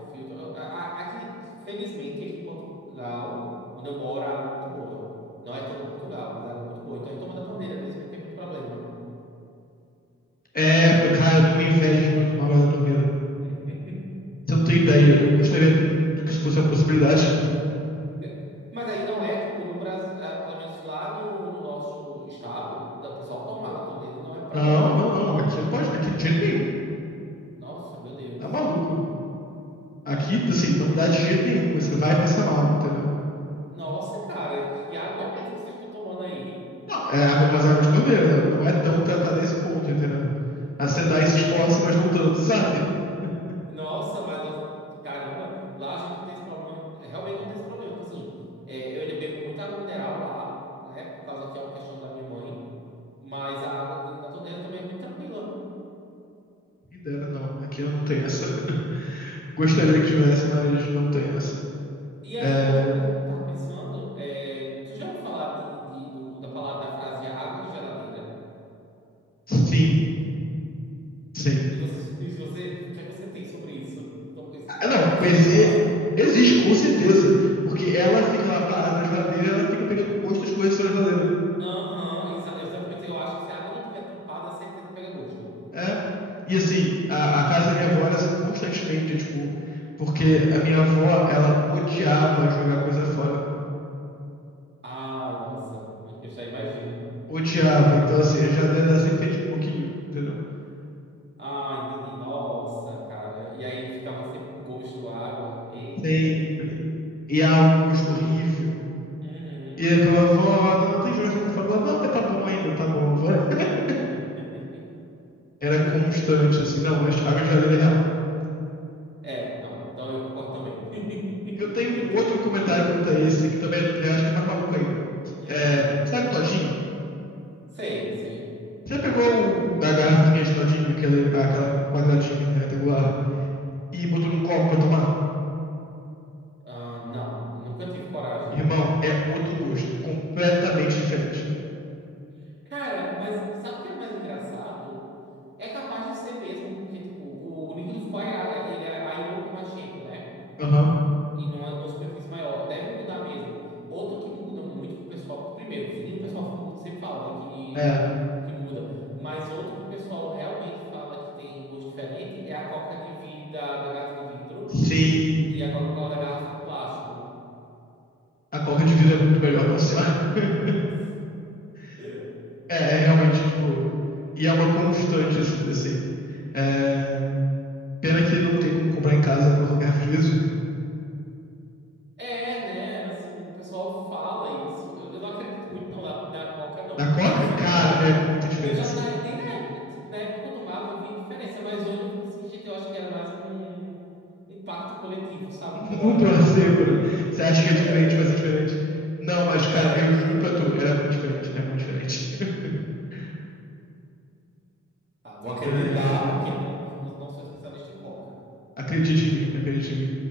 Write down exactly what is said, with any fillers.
filtro, aqui, felizmente, aqui em Portugal, onde eu moro, a água é muito boa. Não é todo Portugal, mas a água é muito boa. Então, a gente toma da torneira mesmo, não tem muito problema. É, cara, eu tomei férias pra tomar água da torneira. Você não tem ideia, eu gostaria de que isso fosse uma possibilidade. Mas aí não é, tipo, no Brasil, pelo menos lá no, no nosso estado, o pessoal toma água da torneira, não é problema. Não, não, não, aqui você não pode, aqui de jeito nenhum. Nossa, meu Deus. Tá maluco. Aqui, assim, não dá de jeito nenhum, você vai passar mal, entendeu? Nossa, cara, que água é que vocês estão tomando aí? Não, é água, mas água de torneira, não é tão tratada nesse ponto, entendeu? A você dá esse esforço, mas não tanto, sabe? Nossa, mas caramba, lá a gente não tem esse problema, realmente não tem esse problema, porque assim, é, eu ainda bebo muita água mineral lá, né, por causa que é uma questão da minha mãe, mas a água da torneira também é muito tranquila. Não, aqui eu não tenho essa. Gostaria que tivesse, mas não tem essa. E aí, é... eu tava pensando, é, tu já ouviu falar de, de, da palavra da frase água de geladeira? Sim. Sim. E você, e você, o que você tem sobre isso? Então, ah, não, existe, existe com certeza. Porque ela fica lá parada na geladeira e ela fica pegando gosto das coisas na geladeira. Aham, exatamente. Eu acho que se a água não estiver tampada, certeza pega gosto. É. E assim, a, a casa da minha avó era assim, constantemente, tipo, porque a minha avó, ela odiava jogar coisa fora. Ah, nossa, eu já imagino. Odiava, então assim, já deve sempre feito um pouquinho, entendeu? Ah, entendi, nossa, cara. E aí ficava sempre com gosto da água. E... Sempre. E água, gosto horrível. Uhum. E a minha avó, não tem jogo de fora, não, mas tá bom ainda, tá bom, vai. Era constante, assim, não, mas água de geladeira é real. É, não, então eu concordo também. Eu tenho outro comentário quanto a esse, que também eu acho que tá maluco aí. É, sabe o todinho? Sei, sei. Você pegou a garrafinha de todinho, aquela, aquela quadradinha retangular, e botou num copo pra tomar? Ah, não, nunca tive coragem. Irmão, é outro gosto, completamente diferente. Cara, mas sabe o que é mais engraçado? É capaz de ser mesmo, porque tipo, o líquido ficou aerado, ele é ainda um pouco mais cheio, né? Aham. E numa, numa superfície maior. Deve mudar mesmo. Outro que muda muito que o pessoal. Primeiro, o pessoal sempre fala, né, que, é. que muda. Mas outro que o pessoal realmente fala que tem gosto diferente é a coca de vidro, da, da garrafa de vidro. Sim. E a Coca-Cola da garrafa de plástico. A coca de vidro é muito melhor, não sei. é, é realmente, tipo. E é uma constante, assim. É... Pena que não tem como comprar em casa para qualquer juízo. É, né? Assim, o pessoal fala isso. Eu não acredito muito não, na, na Coca, não. Na Coca? Cara, é muita diferença. Eu já, nem na época, na época que eu tomava, eu vi diferença. Mas hoje, assim, eu acho que era mais um impacto coletivo, sabe? Um placebo. Você acha que é diferente, mas é diferente. Não, mas, cara, eu juro pra tu, é muito diferente. É muito diferente. Vou acreditar, porque não sou especialista em coca. Acredite em mim, acredite em mim.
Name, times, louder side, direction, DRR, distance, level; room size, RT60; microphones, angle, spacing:
voice 1, 0.0-3.4 3.8-5.1 5.4-8.9 13.4-14.1 18.2-18.4 18.7-25.2 27.6-28.5 33.7-36.6 41.0-41.5 43.7-44.6 45.0-48.3 48.7-50.6 50.8-52.6 53.2-55.6 62.2-68.3 71.7-74.1 74.4-74.7 75.1-75.9 76.6-76.7 81.6-85.5 94.8-97.0 101.4-106.4 109.2-109.8 114.0-114.8 115.8-116.0 119.2-122.3 125.4-125.9 127.7-128.5 136.6-138.6 142.7-145.1 145.6-150.3 151.4-153.6 153.9-158.0 158.5-164.7 165.5-167.3 172.0-172.3 182.2-187.8 188.6-194.0 194.5-196.5 197.7-198.3 199.7-200.6 205.2-208.2 208.8-209.2, equal, 35° right, -6 dB, 2.0 m, -33 dB
voice 2, 10.5-13.1 14.5-17.5 24.5-26.7 28.4-29.0 30.0-33.1 36.9-40.3 40.8-42.8 43.2-43.3 56.9-61.6 62.4-63.0 69.5-70.0 71.3-71.6 74.7-75.7 76.2-81.3 85.7-86.0 86.5-93.4 97.3-100.4 106.0-106.8 107.3-108.8 109.8-113.7 115.6-118.0 121.6-125.0 125.5-126.8 128.9-133.1 133.9-135.1 138.5-141.4 150.6-150.9 157.7-158.1 164.7-165.5 168.5-170.8 171.8-171.9 172.7-173.9 174.4-176.0 176.5-177.2 178.0-180.5 187.0-188.8 195.8-202.8 203.1-203.3 205.6-206.3 208.8-210.3, equal, 30° left, -4 dB, 1.2 m, -21 dB
6.8 x 5.5 x 6.1 m, 2.7 s
wide cardioid pair, 125°, 30 cm